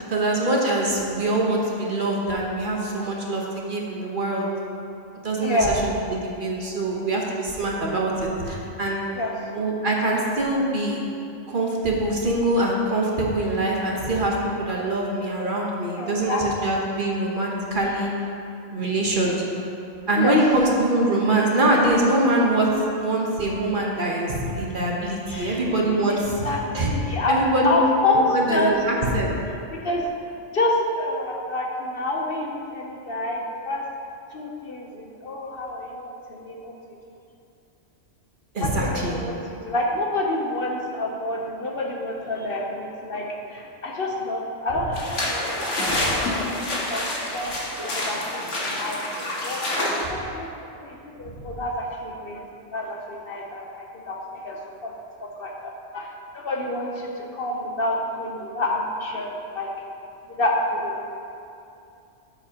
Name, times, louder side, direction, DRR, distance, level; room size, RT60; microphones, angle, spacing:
voice 1, 0.0-4.5 5.2-9.0 9.5-11.0 11.5-18.1 18.7-19.6 20.1-22.7 23.0-26.2 26.7-26.9 27.3-27.8 28.3-29.3 38.5-39.2 45.9-46.0 50.0-50.1 51.2-51.3, right 1 dB, 45° right, -2 dB, 1.2 m, -24 dB
voice 2, 5.4-5.8 9.1-9.6 16.0-16.7 20.2-20.4 25.3-25.7 26.1-27.4 27.6-28.2 28.5-29.2 29.7-30.1 30.5-33.8 34.3-36.7 38.6-46.6 46.9-47.1 47.3-47.5 47.8-49.6 50.1-52.4 52.7-54.6 54.8-54.9 55.4-59.7 60.4-61.0, left 2 dB, 55° left, 0 dB, 1.0 m, -28 dB
sound 1, 44.9-50.0, left 1 dB, 80° left, 1.9 m, -27 dB
13.5 x 7.0 x 2.9 m, 2.7 s
omnidirectional pair, 1.3 m